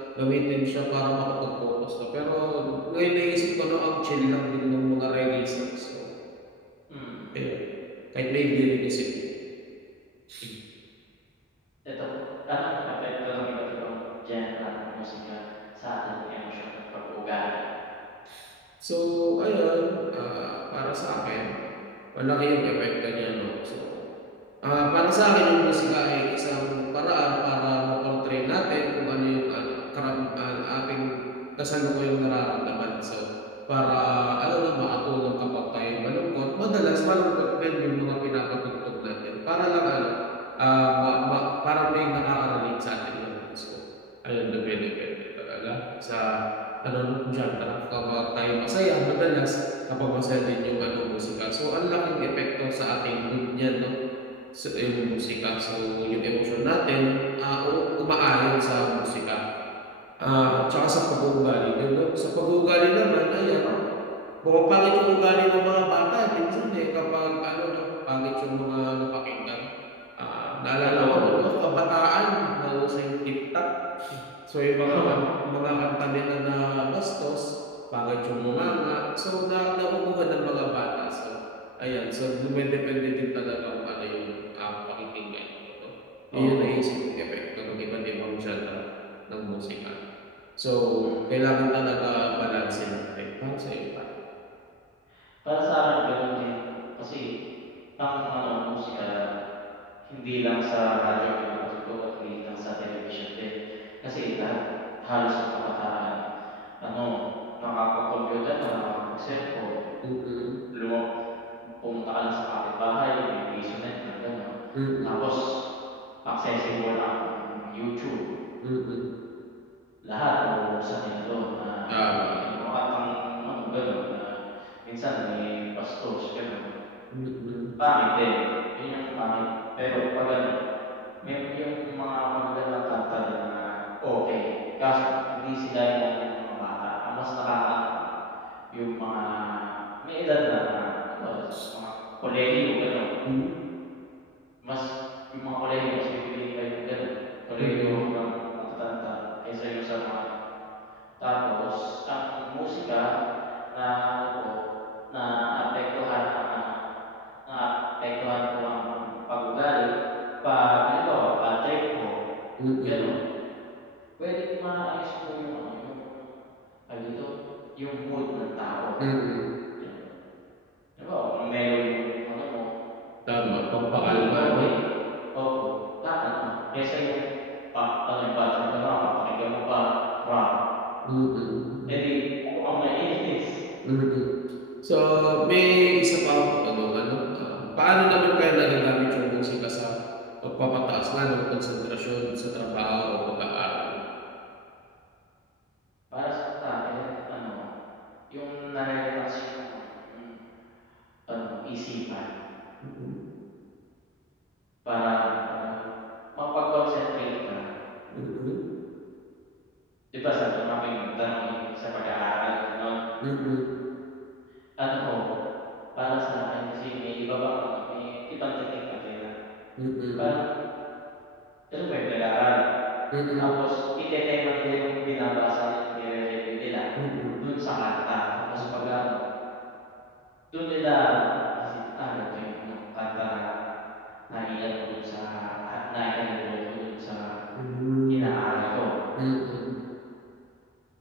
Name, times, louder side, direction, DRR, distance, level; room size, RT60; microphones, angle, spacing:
voice 1, 0.2-6.1 7.3-7.7 8.1-9.4 10.3-10.6 18.3-18.5 18.8-21.6 22.1-24.1 24.6-31.2 31.6-33.3 33.7-40.2 40.6-43.8 44.2-46.4 46.8-49.6 49.9-54.0 54.5-59.5 60.2-63.7 64.4-69.7 70.2-73.7 74.0-77.5 77.9-81.4 81.8-85.4 85.8-85.9 86.3-88.8 89.3-90.0 90.6-94.1 110.0-110.6 114.7-115.2 118.6-119.1 121.9-122.4 127.1-127.7 141.5-141.7 143.3-143.5 147.6-148.1 162.6-163.1 169.0-169.5 173.3-174.7 181.0-182.0 183.8-184.3 184.8-190.0 190.4-194.0 202.8-203.2 208.1-208.6 213.2-213.7 219.8-220.3 223.1-223.6 227.0-227.5 228.6-228.9 237.5-238.4 239.2-239.8, right 1 dB, 55° right, -2 dB, 0.4 m, -26 dB
voice 2, 6.9-7.3 12.1-12.2 12.5-15.4 15.8-17.5 28.4-28.5 33.8-34.1 54.8-55.1 60.6-60.7 63.6-63.7 70.8-71.5 74.8-75.0 78.4-78.8 86.3-86.7 91.0-91.1 95.4-97.3 98.0-99.4 100.1-104.5 105.0-106.2 106.8-107.2 107.6-109.8 110.7-111.1 111.8-114.5 115.0-115.6 116.2-118.2 120.0-126.7 127.8-129.4 129.8-130.6 131.2-134.5 134.8-138.1 138.7-141.4 141.7-141.9 142.2-143.1 144.6-144.9 145.3-147.1 147.5-150.3 151.2-154.6 155.1-156.8 157.5-157.7 158.0-159.9 160.4-162.1 162.8-163.2 164.2-166.3 166.9-167.3 167.8-169.0 169.8-170.1 171.0-172.7 174.0-174.8 175.3-175.7 176.0-177.3 177.7-179.9 180.2-180.5 181.9-183.6 196.1-197.7 198.3-200.4 201.3-202.3 204.8-205.9 206.3-207.7 210.1-213.0 214.8-215.3 216.0-219.3 220.2-220.5 221.7-222.7 223.4-226.9 227.4-229.2 230.5-233.7 234.3-237.4 238.1-239.0, equal, 40° left, -13 dB, 1.3 m, -28 dB
3.7 x 2.8 x 2.6 m, 2.6 s
head